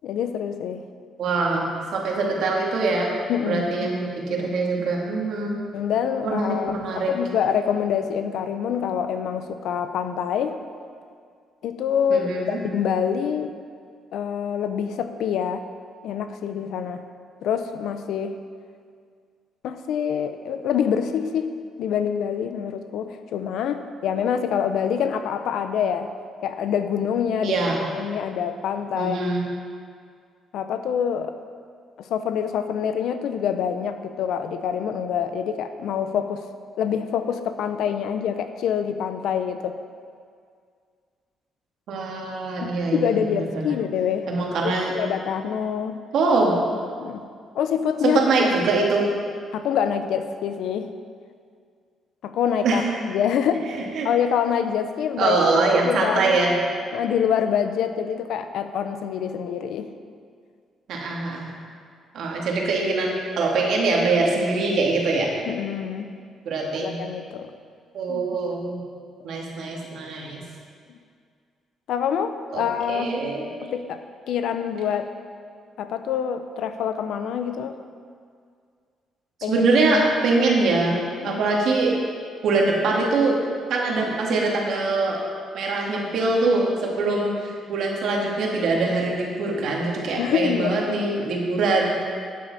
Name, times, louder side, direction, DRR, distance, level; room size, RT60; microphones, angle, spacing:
voice 1, 0.0-0.8 3.3-3.9 4.4-4.6 5.7-10.5 11.6-13.5 14.1-15.6 16.0-17.0 17.4-18.4 19.6-21.5 21.8-26.1 26.4-27.5 28.0-29.2 30.5-31.3 32.0-36.5 36.8-39.7 42.6-46.0 47.0-47.2 47.5-48.5 49.5-50.9 52.2-52.8 53.1-53.7 54.0-55.4 55.8-56.4 56.9-59.9 65.5-66.1 66.8-67.5 68.1-68.2 70.9-71.0 71.9-73.1 73.6-75.1 75.8-77.8 79.4-79.7 81.2-81.4 87.1-87.4 90.2-90.8, left 8 dB, 75° left, 9 dB, 0.6 m, -26 dB
voice 2, 1.2-3.1 3.5-5.5 6.2-7.1 12.1-12.6 27.4-27.8 28.9-29.5 41.9-43.8 44.3-44.9 46.1-46.6 48.0-49.1 52.6-52.8 53.9-54.1 55.2-56.6 60.9-61.5 62.1-65.3 66.5-67.0 67.9-68.8 69.2-70.4 72.5-73.5 79.5-81.9 82.4-83.4 83.7-85.2 85.5-92.0, right 3 dB, 65° right, -1 dB, 2.0 m, -23 dB
12.0 x 8.6 x 4.2 m, 2.1 s
cardioid pair, 145°, 0 cm